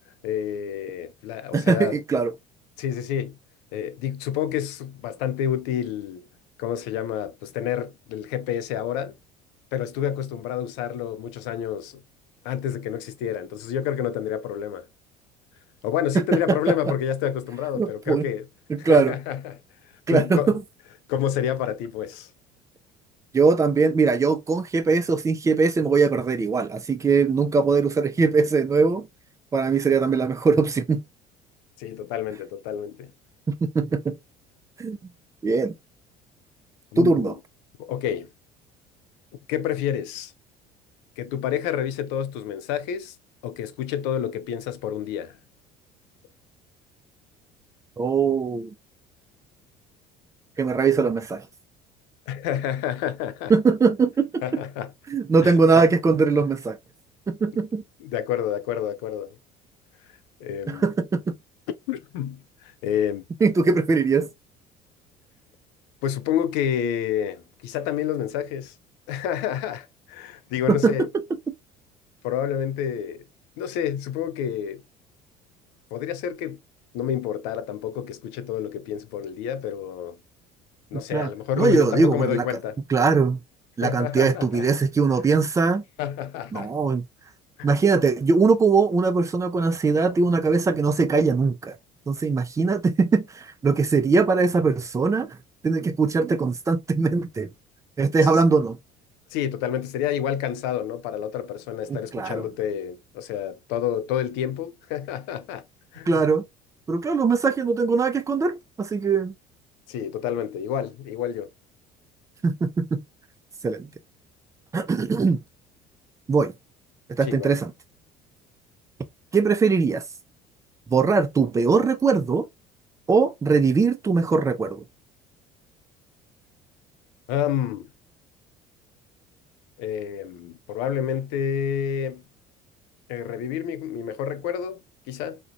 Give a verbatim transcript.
Eh, la- o sea, Claro. sí, sí, sí. Eh, di- supongo que es bastante útil, ¿cómo se llama? Pues tener el G P S ahora, pero estuve acostumbrado a usarlo muchos años antes de que no existiera, entonces yo creo que no tendría problema. O bueno, sí tendría problema porque ya estoy acostumbrado, pero creo Pues, que... claro, ¿Tú, co- claro. cómo sería para ti, pues? Yo también, mira, yo con G P S o sin G P S me voy a perder igual, así que nunca poder usar el G P S de nuevo, para mí sería también la mejor opción. Sí, totalmente, totalmente. Bien, tu Mm, turno. ok, ¿qué prefieres? ¿Que tu pareja revise todos tus mensajes o que escuche todo lo que piensas por un día? Oh, que me revise los mensajes. No tengo nada que esconder en los mensajes. De acuerdo, de acuerdo, de acuerdo. Em, em, ¿Y tú qué preferirías? pues supongo que quizá también los mensajes. Digo, no sé, probablemente, no sé, supongo que podría ser que no me importara tampoco que escuche todo lo que pienso por el día, pero no sé, a lo Claro. mejor No, luego yo yo tampoco me digo, doy la, ca- cuenta. claro, la cantidad de estupideces que uno piensa, no, imagínate, yo, uno como una persona con ansiedad tiene una cabeza que no se calla nunca. Entonces imagínate lo que sería para esa persona tener que escucharte constantemente. Estés Sí, hablando o no. sí, totalmente. Sería igual cansado, ¿no? Para la otra persona estar Claro, escuchándote, o sea, todo, todo el tiempo. claro. Pero claro, los mensajes no tengo nada que esconder, así que Sí, totalmente. Igual, igual yo. excelente. Voy. Esta está Sí, va. interesante. ¿Qué preferirías? ¿Borrar tu peor recuerdo o revivir tu mejor recuerdo? Am, em, probablemente eh, revivir mi, mi mejor recuerdo, quizá.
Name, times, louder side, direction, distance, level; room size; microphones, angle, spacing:
voice 1, 0.2-2.0 2.8-3.4 3.7-6.3 6.6-9.1 9.7-12.0 12.4-14.8 15.8-18.5 18.8-19.6 20.1-20.6 21.1-22.3 31.8-33.1 36.9-37.3 37.8-38.3 39.5-40.3 41.2-43.2 43.4-45.4 52.3-53.5 54.4-54.9 55.4-55.9 58.0-59.4 60.4-60.9 61.9-63.2 66.0-68.7 69.1-71.1 72.2-73.2 73.6-74.8 75.9-76.6 76.9-80.2 80.9-82.8 83.8-84.7 86.0-86.7 87.6-87.7 98.2-98.4 99.3-105.6 105.9-106.2 109.9-111.5 117.2-117.6 127.3-127.9 129.8-132.2 133.1-134.8 135.1-135.4, left 9 dB, 60° left, 0.4 m, -29 dB
voice 2, 1.5-2.3 16.1-16.9 17.8-18.3 18.7-19.2 20.1-20.4 23.3-29.1 29.5-31.0 33.5-34.2 34.8-35.0 35.4-35.7 37.0-37.3 48.0-48.7 50.6-51.4 53.5-54.4 55.1-56.8 57.3-57.8 60.7-61.4 63.4-64.3 70.7-70.9 81.1-81.3 81.6-82.6 82.9-83.4 83.8-85.8 86.5-87.0 87.6-91.7 92.1-95.3 95.6-97.5 98.0-98.8 101.9-102.4 106.1-106.4 106.9-109.3 112.4-113.0 113.6-113.9 114.7-115.4 116.3-116.5 117.1-117.7 119.3-120.0 120.9-122.5 123.1-124.8, right 4 dB, 15° right, 0.4 m, -21 dB
2.4 x 2.1 x 2.6 m
figure-of-eight pair, 60°, 21 cm